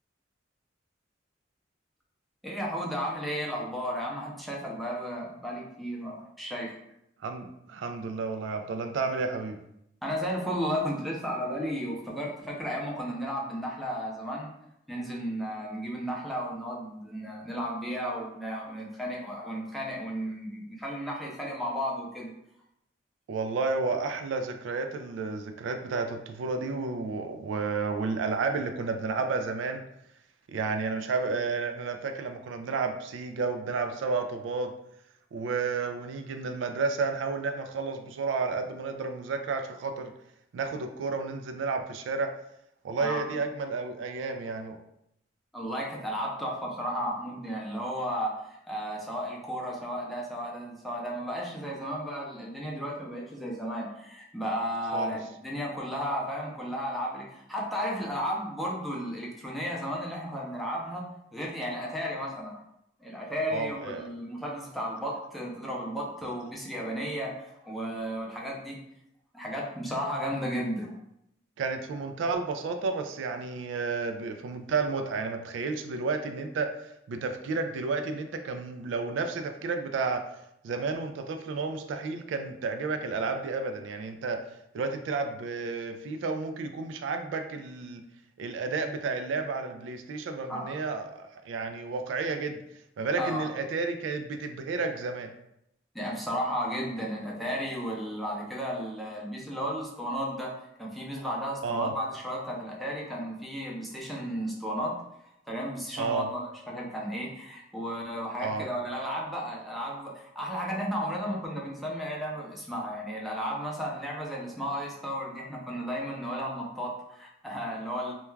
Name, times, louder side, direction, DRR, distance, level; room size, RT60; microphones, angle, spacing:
voice 1, 2.4-6.7 10.0-14.5 14.9-22.3 43.0-43.2 45.5-61.0 61.3-62.6 63.0-68.8 69.3-71.0 90.5-90.7 93.2-93.4 95.9-105.0 105.5-118.1, equal, ahead, -3 dB, 0.4 m, -34 dB
voice 2, 7.2-9.6 23.3-29.8 30.5-34.7 35.3-40.1 40.5-42.3 42.8-44.8 54.9-55.2 63.5-64.1 71.6-76.7 77.1-80.2 80.6-84.4 84.7-88.0 88.4-92.6 93.0-95.3 101.6-101.9 106.0-106.3 108.4-108.7, right 4 dB, 85° right, 7 dB, 0.3 m, -31 dB
2.3 x 2.2 x 3.1 m, 0.78 s
head